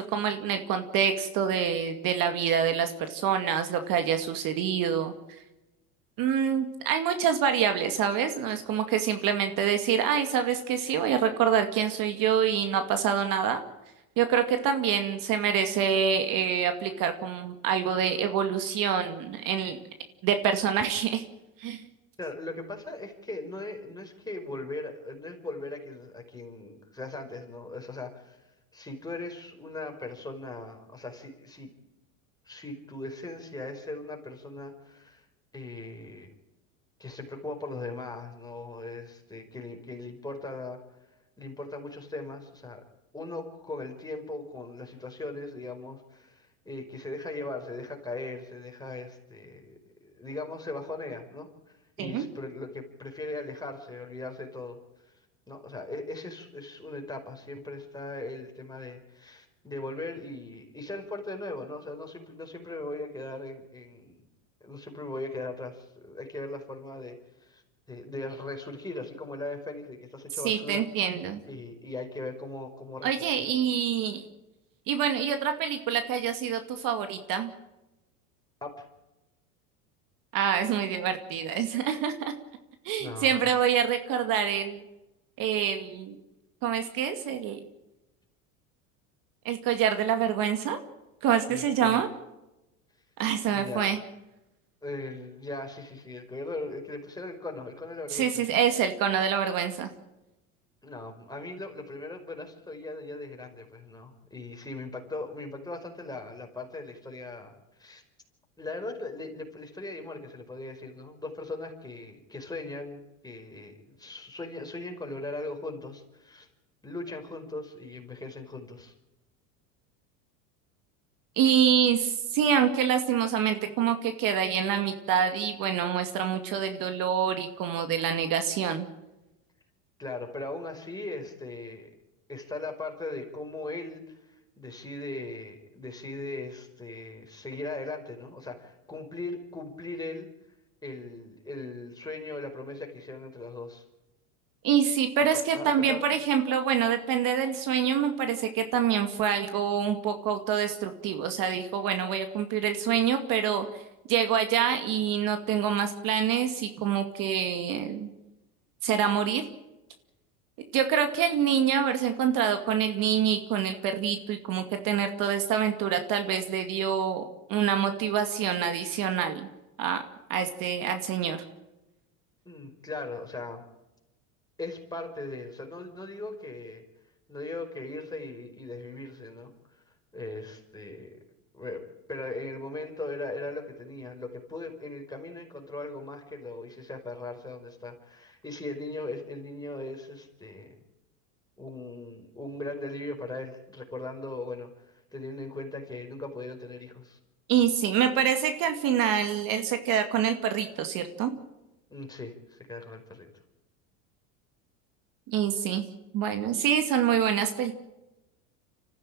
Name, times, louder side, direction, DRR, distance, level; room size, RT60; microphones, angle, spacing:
voice 1, 0.0-5.1 6.2-13.6 14.2-19.8 20.2-21.2 21.6-21.8 52.0-52.3 70.4-71.4 73.0-74.2 74.9-77.5 80.3-82.1 82.9-84.8 85.4-86.2 86.6-87.6 89.4-90.8 91.2-92.1 93.2-94.0 98.1-99.9 121.4-128.9 144.6-153.7 154.1-158.1 158.8-159.4 160.7-167.2 167.5-169.4 169.8-170.0 170.3-171.4 197.5-201.3 205.3-205.8 206.1-207.7, right 8 dB, 50° right, 8 dB, 2.3 m, -26 dB
voice 2, 22.2-28.4 28.7-31.7 32.4-35.2 35.5-36.3 37.0-40.8 41.4-42.8 43.1-54.8 55.5-64.2 64.6-67.6 67.9-70.8 71.5-73.5 78.6-78.9 83.0-83.5 91.5-92.0 93.5-93.9 94.8-98.4 100.8-107.5 107.8-108.0 108.6-116.5 116.8-118.9 130.0-131.9 132.3-140.3 140.8-143.8 145.2-146.1 172.4-173.6 174.6-176.8 177.3-179.5 180.1-181.2 181.5-181.8 182.1-190.7 191.6-197.2 201.9-203.3, left 2 dB, 10° left, 3 dB, 5.1 m, -39 dB
25.5 x 15.0 x 9.1 m, 0.98 s
supercardioid pair, 105°, 41 cm